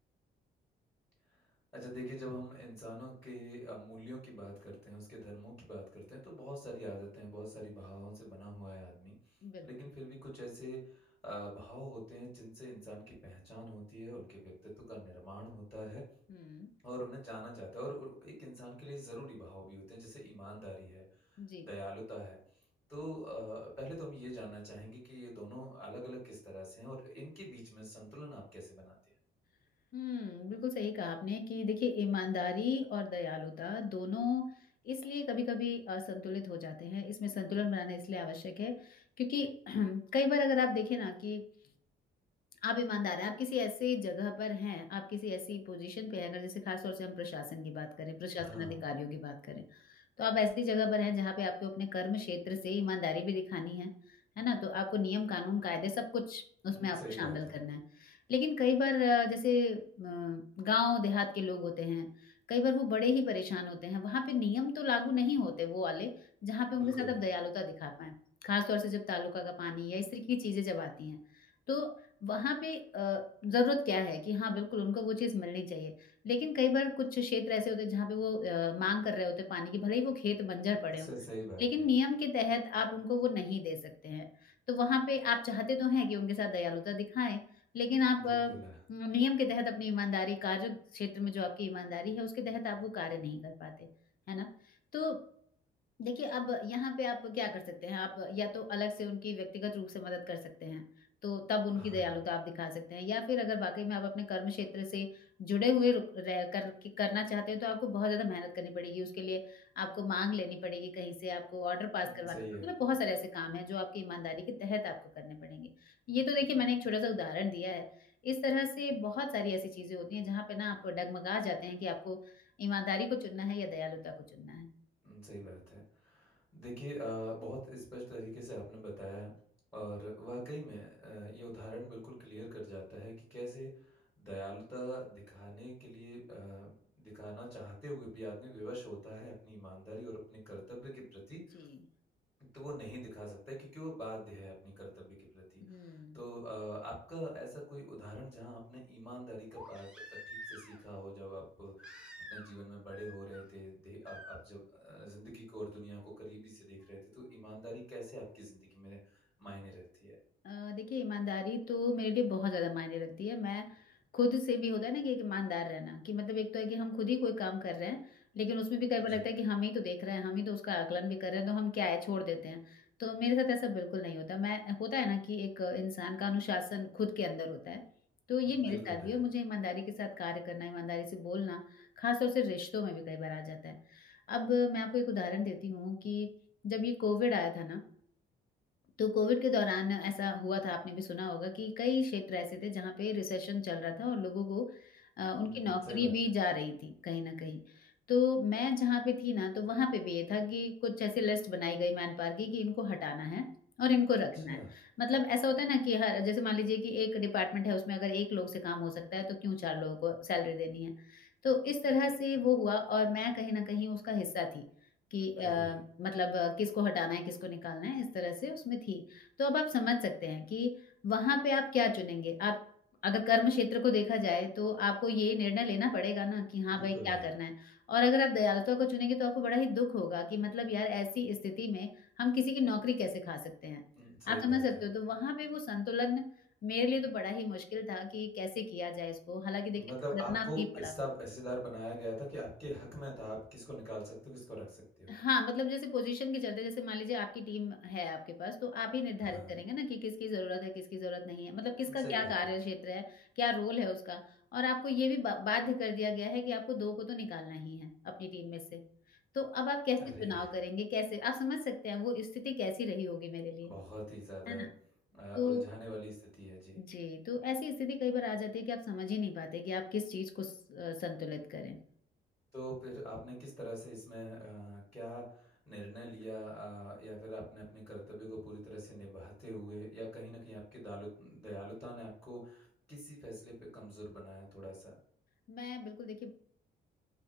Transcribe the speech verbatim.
अच्छा देखिए, जब हम इंसानों के अ, मूल्यों की बात करते हैं, उसके धर्मों की बात करते हैं, तो बहुत सारी आदतें हैं, बहुत सारी भावों से बना हुआ है आदमी। लेकिन बिल्कुल। फिर भी कुछ ऐसे अ, भाव होते हैं जिनसे इंसान की पहचान होती है, उनके व्यक्तित्व का निर्माण होता है हुँ, और उन्हें जाना जाता है और और एक इंसान के लिए ज़रूरी भाव भी होते हैं, जैसे ईमानदारी है, जी। दयालुता है। तो अ, पहले तो हम ये जानना चाहेंगे कि ये दोनों अलग-अलग किस तरह से हैं और इनके बीच में संतुलन आप कैसे बनाते हैं? हुँ, बिल्कुल सही कहा आपने कि देखिए ईमानदारी और दयालुता दोनों इसलिए कभी-कभी असंतुलित हो जाते हैं, इसमें संतुलन बनाना इसलिए आवश्यक है क्योंकि कई बार अगर आप देखें ना कि आप ईमानदार हैं, आप किसी ऐसी जगह पर हैं, आप किसी ऐसी पोज़ीशन पे हैं, अगर जैसे ख़ास तौर से हम प्रशासन की बात करें, प्रशासन हाँ, अधिकारियों की बात करें, तो आप ऐसी जगह पर हैं जहाँ पे आपको अपने कर्म क्षेत्र से ईमानदारी भी दिखानी है, है ना? तो आपको नियम, कानून, कायदे सब कुछ उसमें आपको सही शामिल बात है। करना है। लेकिन कई बार अ, जैसे अ, गाँव देहात के लोग होते हैं, कई बार वो बड़े ही परेशान होते हैं, वहाँ पे नियम तो लागू नहीं होते वो वाले, जहाँ पे उनके साथ बिल्कुल, आप दयालुता दिखा पाएँ। ख़ास तौर से जब तालुका का पानी या इस तरह की चीज़ें जब आती हैं, तो वहाँ पे अ, ज़रूरत क्या है कि हाँ, बिल्कुल उनको वो चीज़ मिलनी चाहिए। लेकिन कई बार कुछ क्षेत्र ऐसे होते हैं जहाँ पे वो अ, माँग कर रहे होते हैं पानी की, भले ही वो खेत बंजर पड़े हों, स सही बात लेकिन है। नियम के तहत आप उनको वो नहीं दे सकते हैं। तो वहाँ पे आप चाहते तो हैं कि उनके साथ दयालुता दिखाएँ, लेकिन आप अ, बिल्कुल है। नियम के तहत अपनी ईमानदारी कार्य क्षेत्र में जो आपकी ईमानदारी है, उसके तहत आप वो कार्य नहीं कर पाते, है ना? तो देखिए, अब यहाँ पे आप क्या कर सकते हैं, आप या तो अलग से उनकी व्यक्तिगत रूप से मदद कर सकते हैं, तो तब उनकी हाँ, दयालुता आप दिखा सकते हैं या फिर अगर वाक़ई में आप अपने कर्म क्षेत्र से जुड़े हुए रुक रह कर के करना चाहते हैं, तो आपको बहुत ज़्यादा मेहनत करनी पड़ेगी, उसके लिए आपको माँग लेनी पड़ेगी कहीं से, आपको ऑर्डर पास करवाना सही है। मतलब बहुत सारे ऐसे काम हैं, जो आपकी ईमानदारी के तहत आपको करने पड़ेंगे। ये तो देखिए मैंने एक छोटा-सा उदाहरण दिया है, इस तरह से बहुत सारी ऐसी चीज़ें होती हैं, जहाँ पे ना आप डगमगा जाते हैं कि आपको ईमानदारी को चुनना है या दयालुता को चुनना है। उम, सही बात है। देखिए अ, बहुत स्पष्ट तरीके से आपने बताया और वाक़ई में अ, ये उदाहरण बिल्कुल क्लियर कर जाता है कि कैसे दयालुता दिखाने के लिए अ, दिखाना चाहते हुए भी आदमी विवश होता है अपनी ईमानदारी और अपने कर्तव्य के प्रति, जी। तो वो नहीं दिखा सकता क्योंकि वो बाध्य है अपनी कर्तव्य के प्रति। हुँ। तो अ, आपका ऐसा कोई उदाहरण जहाँ आपने ईमानदारी का पाठ अ, ठीक से सीखा हो जब आप अपने जीवन में बड़े हो रहे थे, दे आप आप जब अ, ज़िंदगी को और दुनिया को करीबी से देख रहे थे, तो ईमानदारी कैसे आपकी ज़िंदगी में मायने रखती है? अ, देखिए ईमानदारी तो मेरे लिए बहुत ज़्यादा मायने रखती है। मैं खुद से भी होता है ना कि एक ईमानदार रहना कि मतलब एक तो है कि हम खुद ही कोई काम कर रहे हैं, लेकिन उसमें भी कई बार जी, लगता है कि हम ही तो देख रहे हैं, हम ही तो उसका आकलन भी कर रहे हैं, तो हम क्या है छोड़ देते हैं। तो मेरे साथ ऐसा बिल्कुल नहीं होता। मैं होता है ना कि एक इंसान का अनुशासन खुद के अंदर होता है, तो ये मेरे साथ बिल्कुल भी है है। और मुझे ईमानदारी के साथ कार्य करना, ईमानदारी से बोलना, ख़ास तौर से रिश्तों में भी कई बार आ जाता है। अब मैं आपको एक उदाहरण देती हूँ कि जब ये कोविड आया था ना, तो कोविड के दौरान ऐसा हुआ था, आपने भी सुना होगा कि कई क्षेत्र ऐसे थे जहाँ पे रिसेशन चल रहा था और लोगों को अ, उनकी हुँ, सही नौकरी बात भी है। जा रही थी कहीं न कहीं। तो मैं जहाँ पे थी ना, तो वहाँ पे भी ये था कि कुछ ऐसी लिस्ट बनाई गई मैनपावर की कि इनको हटाना है और इनको रखना है। अच्छा, मतलब ऐसा होता है ना कि हर जैसे मान लीजिए कि एक डिपार्टमेंट है, उसमें अगर एक लोग से काम हो सकता है, तो क्यों चार लोगों को सैलरी देनी है। तो इस तरह से वो हुआ और मैं कहीं न कहीं उसका हिस्सा थी कि अरे! अ, मतलब अ, किसको हटाना है, किसको निकालना है, इस तरह से उसमें थी। तो अब आप समझ सकते हैं कि वहाँ पे आप क्या चुनेंगे? आप अगर कर्म क्षेत्र को देखा जाए तो आपको ये निर्णय लेना पड़ेगा ना कि हाँ भाई बिल्कुल क्या है। करना है। और अगर आप दयालुता को चुनेंगे तो आपको बड़ा ही दुःख होगा कि मतलब यार ऐसी स्थिति में हम किसी की नौकरी कैसे खा सकते हैं? उम, आप सही समझ बात सकते है। हो? तो वहाँ पे वो संतुलन मेरे लिए तो बड़ा ही मुश्किल था कि कैसे किया जाए इसको। हालाँकि देखिए मतलब करना आपको भी पड़ा। हिस्सा हिस्सेदार बनाया गया था कि आपके हक में था, आप किसको निकाल सकते हो, किसको रख सकते हो। हाँ, मतलब जैसे पोज़ीशन के चलते जैसे मान लीजिए आपकी टीम है आपके पास, तो आप ही निर्धारित हाँ, करेंगे ना कि किसकी ज़रूरत है, किसकी ज़रूरत नहीं है। मतलब किसका सही क्या बात है। कार्य क्षेत्र है, क्या रोल है उसका और आपको ये भी बा बाध्य कर दिया गया है कि आपको दो को तो निकालना ही है अपनी टीम में से। तो अब आप कैसे अरे! चुनाव करेंगे, कैसे आप समझ सकते हैं वो स्थिति कैसी रही होगी मेरे लिए, बहुत ही है ज़्यादा ना? अ, तो उलझाने वाली स्थिति है। जी। जी, तो ऐसी स्थिति कई बार आ जाती है कि आप समझ ही नहीं पाते कि आप किस चीज़ को स अ, संतुलित करें। तो फिर आपने किस तरह से इसमें अ, क्या निर्णय लिया अ, या फिर आपने अपने कर्तव्य को पूरी तरह से निभाते हुए या कहीं न कहीं आपकी दालु दयालुता ने आपको किसी फैसले पे कमज़ोर बनाया थोड़ा-सा? मैं बिल्कुल देखिए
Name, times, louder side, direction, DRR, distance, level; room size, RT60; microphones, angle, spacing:
voice 1, 1.7-9.1 9.6-16.0 16.8-21.0 21.3-22.4 22.9-28.9 48.3-48.8 56.7-57.6 66.8-67.2 81.0-81.6 88.2-88.8 101.7-102.2 112.0-112.7 125.0-129.3 129.7-141.7 142.5-145.4 145.7-149.9 150.3-152.0 152.3-160.1 169.0-169.2 178.4-179.2 195.4-196.1 204.5-204.7 215.4-215.8 226.6-227.3 234.0-234.8 239.7-245.2 249.2-249.6 251.9-252.5 260.0-260.5 263.6-264.7 265.1-266.8 272.5-284.9, equal, 15° left, -5 dB, 1.2 m, -45 dB
voice 2, 16.3-16.7 21.4-21.7 29.9-34.4 34.8-41.4 42.6-49.6 50.2-53.9 54.4-66.1 66.4-68.1 68.4-71.2 71.7-71.9 72.2-75.9 76.2-81.1 81.6-84.2 84.7-87.4 87.7-88.5 88.9-93.9 94.3-94.5 94.9-95.2 96.0-100.8 101.2-105.1 105.4-112.4 112.6-115.7 116.1-117.8 118.2-122.2 122.6-124.7 141.5-141.8 145.6-146.2 160.4-163.7 164.1-168.0 168.3-177.8 178.3-186.3 186.6-187.8 189.0-194.6 194.9-203.5 203.8-214.6 215.1-220.7 221.0-222.6 223.0-231.9 232.2-233.8 234.3-236.2 236.6-239.8 240.1-240.9 245.1-254.2 254.5-257.9 258.2-258.8 259.3-263.7 264.5-264.7 265.3-265.6 266.8-271.8 285.5-286.3, left 5 dB, 50° left, 7 dB, 0.4 m, -34 dB
Crying sobbing, 146.8-146.9 149.5-150.9 151.8-152.6 152.9-153.4 154.0-154.4 156.0-156.1, left 1 dB, 5° right, 0.5 m, -49 dB
2.5 x 2.1 x 2.6 m, 0.63 s
cardioid pair, 90°, 20 cm